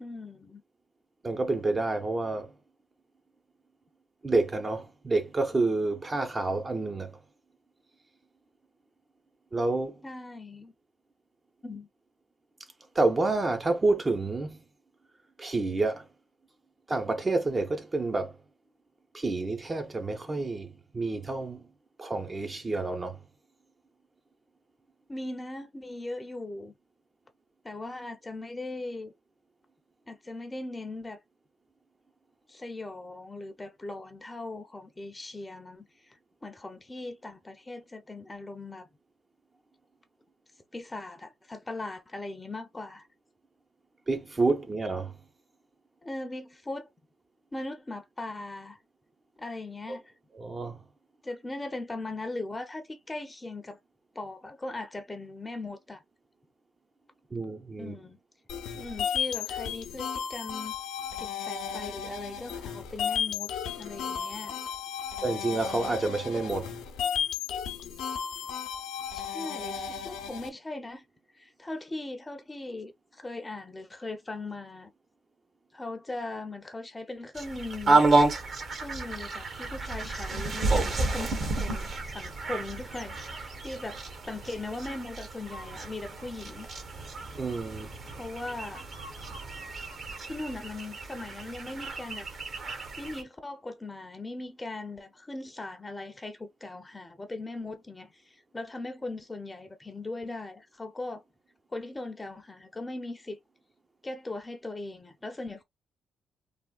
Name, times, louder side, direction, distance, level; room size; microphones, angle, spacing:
voice 1, 0.0-0.6 10.0-10.7 11.6-11.9 25.1-26.7 27.6-29.1 30.1-31.2 32.5-38.8 40.7-43.1 46.0-46.9 47.5-48.8 49.4-50.1 51.2-53.8 54.1-56.0 57.8-58.2 58.7-60.8 61.1-64.6 69.1-71.0 71.3-74.9 75.7-78.0 78.8-86.7 88.2-88.9 90.3-92.3 93.0-101.2 101.7-103.4 104.0-105.6, left 2 dB, 20° left, 0.6 m, -39 dB
voice 2, 1.2-2.5 4.2-7.1 9.5-10.0 13.0-14.6 15.4-16.0 16.9-18.3 19.1-20.7 20.9-21.6 22.0-23.2 44.1-45.1 50.4-50.8 57.3-57.9 65.2-66.7 87.4-87.9, right 3 dB, 25° right, 0.6 m, -28 dB
sound 1, 58.5-70.5, left 8 dB, 90° left, 0.6 m, -34 dB
sound 2, 77.4-93.2, right 2 dB, 50° right, 1.0 m, -31 dB
3.4 x 2.3 x 2.3 m
cardioid pair, 90°, 0 cm